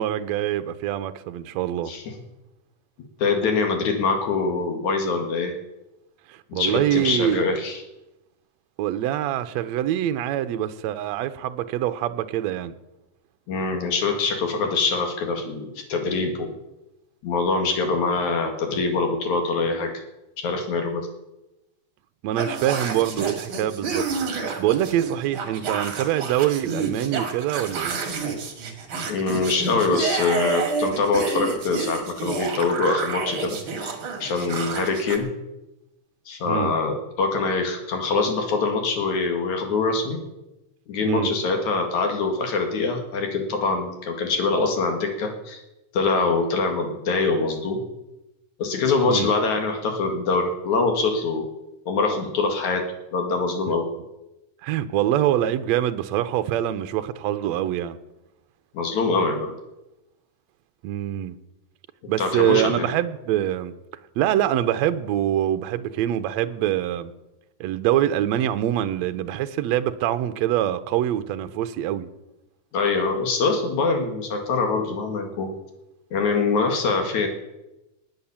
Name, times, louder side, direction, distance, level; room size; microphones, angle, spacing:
voice 1, 0.0-1.9 6.3-7.5 8.8-12.7 22.2-24.1 24.4-28.0 36.5-36.7 41.0-41.3 49.0-49.3 54.6-58.0 60.8-61.4 62.1-63.7 64.2-67.1 67.6-72.1, right 12 dB, 75° right, 1.9 m, -24 dB
voice 2, 1.9-2.2 3.2-5.5 6.5-7.8 13.5-16.6 17.2-20.0 20.4-21.1 29.1-33.9 34.2-35.3 36.3-40.2 40.9-45.6 45.9-47.8 48.6-51.5 51.9-52.8 53.1-53.9 58.7-59.5 62.2-62.9 72.7-75.5 76.1-77.3, left 4 dB, 75° left, 3.6 m, -24 dB
sound 1, 22.4-35.2, right 4 dB, 45° right, 2.7 m, -29 dB
20.0 x 8.0 x 7.2 m
omnidirectional pair, 3.4 m